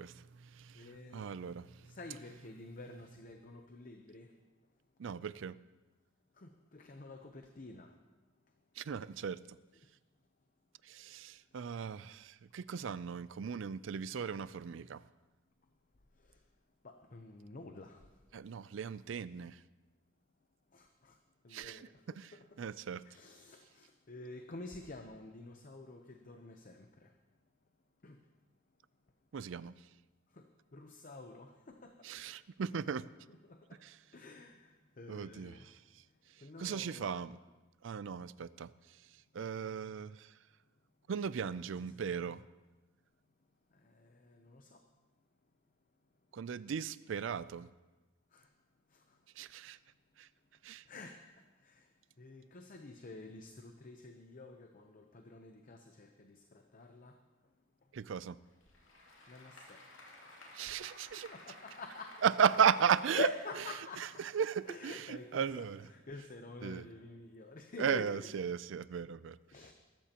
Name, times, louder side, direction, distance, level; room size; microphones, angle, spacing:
voice 1, 0.0-1.8 5.0-5.6 8.8-9.6 10.8-15.0 18.3-19.6 21.5-23.0 29.3-29.7 32.0-33.1 33.8-34.0 35.1-35.8 36.6-37.4 37.8-38.7 39.3-40.3 41.1-42.4 46.3-47.7 49.4-49.8 50.2-50.3 50.6-50.8 57.9-58.4 60.5-61.3 62.2-63.3 64.0-65.9 66.6-66.8 67.8-69.4, right 7 dB, 65° right, 0.4 m, -36 dB
voice 2, 0.7-1.3 1.8-4.3 6.3-7.9 8.8-8.9 9.8-9.9 11.5-11.7 16.1-16.4 16.8-18.2 18.7-18.8 20.7-21.2 21.4-22.0 23.0-27.1 28.0-28.2 30.3-32.1 33.3-33.8 34.1-35.7 36.3-37.1 41.8-41.9 43.7-44.8 48.3-48.5 48.9-49.2 50.9-57.2 59.3-59.8 60.4-60.7 61.2-62.3 63.1-64.2 64.7-65.7 65.9-68.3 69.5-69.7, left 3 dB, 45° left, 0.7 m, -48 dB
Applause / Crowd, 58.4-65.0, left 2 dB, 75° left, 2.6 m, -56 dB
21.5 x 13.0 x 2.9 m
head